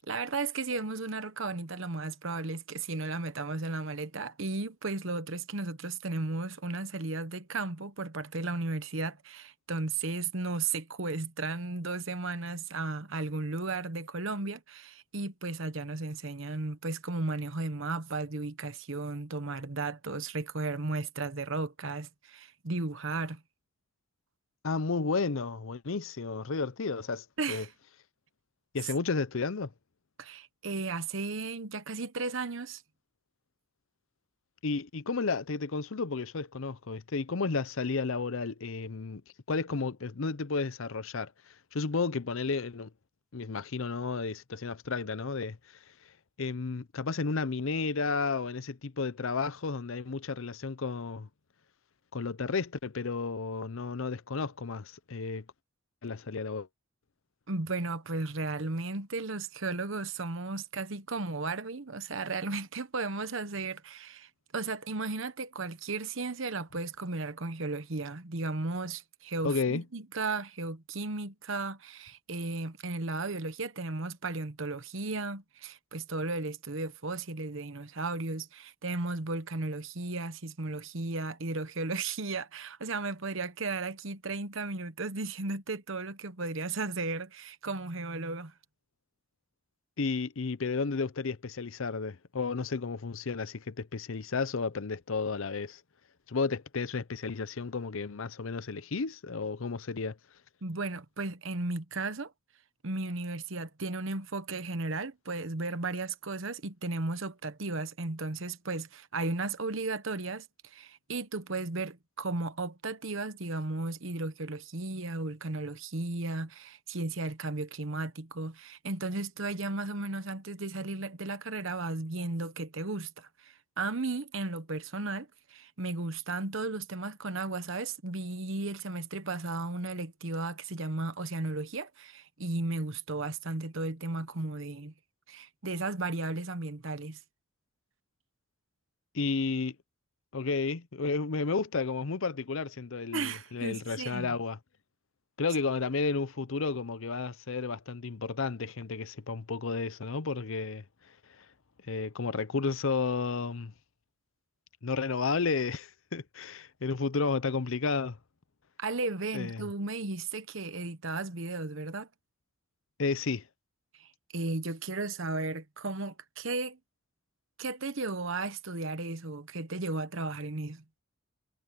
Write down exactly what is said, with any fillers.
La verdad es que si vemos una roca bonita, lo más probable es que sí no la metamos en la maleta. Y pues lo otro es que nosotros tenemos unas salidas de campo por parte de la universidad. Entonces nos secuestran dos semanas a algún lugar de Colombia y pues allá nos enseñan pues como manejo de mapas, de ubicación, tomar datos, recoger muestras de rocas, dibujar. Ah, muy bueno, buenísimo, re divertido. O sea, es, eh, ¿y hace mucho estás estudiando? Eh, hace ya casi tres años. ¿Y, y cómo es la, te, te consulto porque yo desconozco, ¿viste? ¿Y cómo es la salida laboral? Em, ¿cuál es como, eh, dónde te puedes desarrollar? Yo supongo que ponerle, no, me imagino, ¿no? De situación abstracta, ¿no? De, em, capaz en una minera o en ese tipo de trabajos donde hay mucha relación con, con lo terrestre, pero no, no desconozco más eh, la salida laboral. Bueno, pues realmente los geólogos somos casi como Barbie, o sea, realmente podemos hacer, o sea, imagínate cualquier ciencia la puedes combinar con geología, digamos Ok. geofísica, geoquímica, eh, en el lado de biología tenemos paleontología, pues todo lo del estudio de fósiles, de dinosaurios, tenemos volcanología, sismología, hidrogeología, o sea, me podría quedar aquí treinta minutos diciéndote todo lo que podrías hacer como geólogo. Y, y, pero ¿dónde te gustaría especializarte? O no sé cómo funciona, si es que te especializás o aprendes todo a la vez. Supongo que te, tenés una especialización como que más o menos elegís, o cómo sería. Bueno, pues en mi caso, mi universidad tiene un enfoque general, puedes ver varias cosas y tenemos optativas, entonces pues hay unas obligatorias y tú puedes ver como optativas, digamos, hidrogeología, vulcanología, ciencia del cambio climático, entonces tú allá más o menos antes de salir la- de la carrera vas viendo qué te gusta. A mí, en lo personal, me gustan todos los temas con agua, ¿sabes? Vi el semestre pasado una electiva que se llama Oceanología y me gustó bastante todo el tema como de, de esas variables ambientales. Y, ok, eh, me, me gusta, como es muy particular, siento el, el relación al Sí. agua. Creo que como también en un futuro como que va a ser bastante importante gente que sepa un poco de eso, ¿no? Porque eh, como recurso no renovable, en un futuro está complicado. Ale, ven, Eh, tú me dijiste que editabas videos, ¿verdad? eh, sí. Eh, yo quiero saber cómo, qué, qué te llevó a estudiar eso, qué te llevó a trabajar en eso.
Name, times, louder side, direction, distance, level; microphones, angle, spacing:
voice 1, 0.1-23.4 27.4-27.7 30.2-32.8 57.5-88.5 100.6-102.3 102.8-134.9 135.3-137.2 143.1-144.4 158.8-162.1 164.0-166.8 167.6-170.8, right 3 dB, 60° right, 1.1 m, -35 dB
voice 2, 24.6-27.6 28.7-29.7 34.6-39.2 39.5-41.3 41.7-42.9 43.3-45.6 46.4-51.3 52.1-55.4 56.0-56.7 69.4-69.8 90.0-95.8 96.3-100.2 139.1-139.8 140.3-144.6 145.4-150.8 151.4-151.5 151.8-153.7 154.8-158.2 159.3-159.7 163.0-163.5, left 4 dB, 65° left, 0.7 m, -32 dB
head